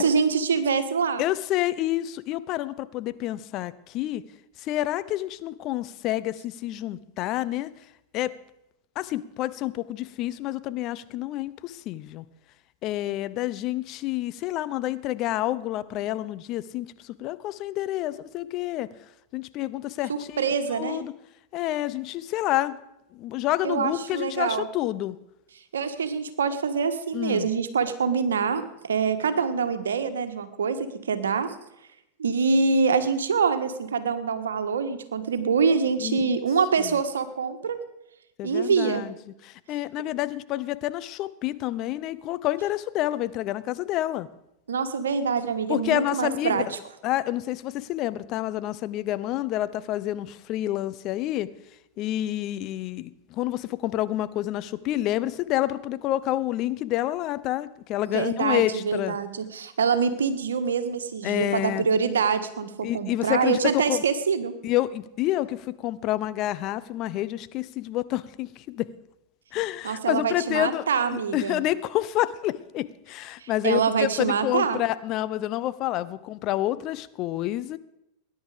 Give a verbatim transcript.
se a gente estivesse lá. Eu sei isso. E eu parando para poder pensar aqui, será que a gente não consegue assim se juntar, né? É, assim, pode ser um pouco difícil, mas eu também acho que não é impossível. É, da gente, sei lá, mandar entregar algo lá para ela no dia assim, tipo, surpresa, qual é o seu endereço? Não sei o quê. A gente pergunta certinho Surpresa, tudo. Né? É, a gente, sei lá, joga no eu Google que a gente legal. acha tudo. Eu acho que a gente pode fazer assim hum. mesmo. A gente pode combinar, é, cada um dá uma ideia, né, de uma coisa que quer dar. E a gente olha, assim, cada um dá um valor, a gente contribui, a gente, uma pessoa só compra É e envia. verdade. É, na verdade, a gente pode ver até na Shopee também, né? E colocar o endereço dela, vai entregar na casa dela. Nossa, verdade, amiga. Porque a Muito nossa mais amiga, prático. ah, eu não sei se você se lembra, tá? Mas a nossa amiga Amanda, ela tá fazendo uns freelance aí. E quando você for comprar alguma coisa na Shopee, lembre-se dela para poder colocar o link dela lá, tá? Que ela ganha um Verdade, extra. verdade. Ela me pediu mesmo esse dia para dar prioridade quando for E, e você comprar. Eu acredita tinha que eu, até com- esquecido. e eu e eu que fui comprar uma garrafa e uma rede, eu esqueci de botar o link dela. Nossa, Mas ela eu vai te pretendo, matar, eu amiga. nem como falei. Mas aí eu Ela tô vai te pensando em matar. comprar. Não, mas eu não vou falar. Eu vou comprar outras coisas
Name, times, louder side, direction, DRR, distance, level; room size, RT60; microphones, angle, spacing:
voice 1, 0.0-1.2 20.1-21.0 23.6-24.7 25.7-31.5 32.2-37.8 38.4-39.1 44.7-46.7 58.1-64.5 69.8-71.6 73.4-74.8, right 5 dB, 85° right, 10 dB, 1.5 m, -25 dB
voice 2, 1.2-4.2 4.6-7.7 8.1-8.3 9.0-12.2 12.8-18.9 19.3-21.1 21.5-22.8 23.1-25.2 27.1-27.5 36.0-36.5 36.8-37.0 38.4-39.1 39.4-44.3 45.7-46.7 47.0-51.5 52.0-59.2 61.2-61.8 62.8-64.0 64.6-68.9 69.5-77.8, left 14 dB, 45° left, 16 dB, 0.8 m, -28 dB
19.5 x 10.5 x 5.1 m, 0.84 s
hypercardioid pair, 100°, 0 cm